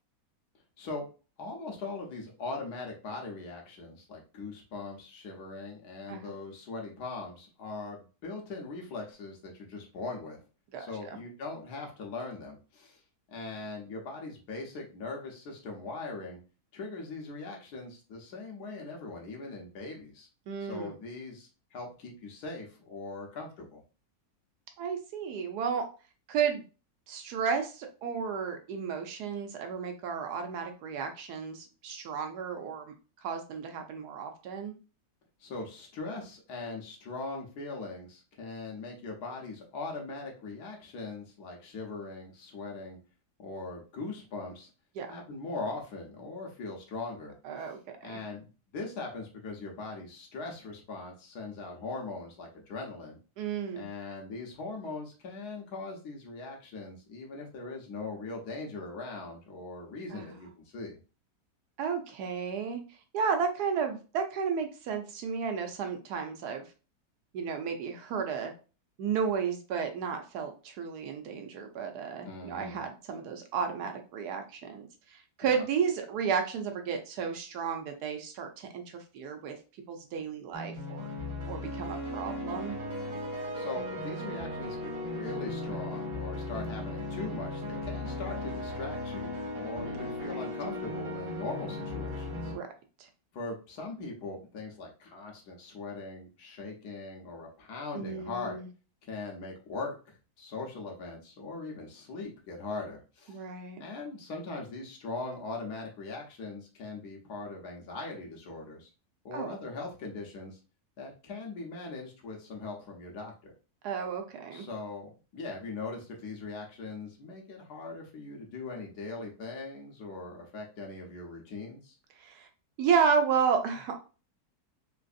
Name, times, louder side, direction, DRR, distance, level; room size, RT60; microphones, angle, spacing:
voice 1, 0.8-1.1 1.4-10.4 10.8-13.0 13.3-16.4 16.7-20.3 20.7-23.8 35.4-43.0 43.4-44.7 45.1-47.7 48.0-53.2 53.7-61.0 72.2-72.8 75.4-75.6 83.6-92.5 93.3-98.6 99.0-103.4 103.8-108.9 109.2-110.6 111.0-113.5 114.5-122.0, left 3 dB, 80° left, 0 dB, 1.5 m, -40 dB
voice 2, 10.7-11.2 20.5-20.9 24.8-25.9 26.3-26.6 27.1-32.9 33.2-34.7 45.0-45.1 47.4-48.1 53.4-53.8 60.1-60.4 61.8-62.8 63.1-66.6 67.3-68.5 69.0-79.5 79.9-81.1 81.5-82.8 90.2-90.5 92.5-92.7 97.9-98.7 103.3-103.8 109.3-109.6 113.8-114.6 122.2-122.5 122.8-124.0, right 6 dB, 85° right, 5 dB, 1.2 m, -32 dB
sound 1, 80.5-92.5, left 1 dB, 65° right, 1.5 m, -36 dB
3.8 x 2.6 x 2.4 m, 0.34 s
omnidirectional pair, 1.7 m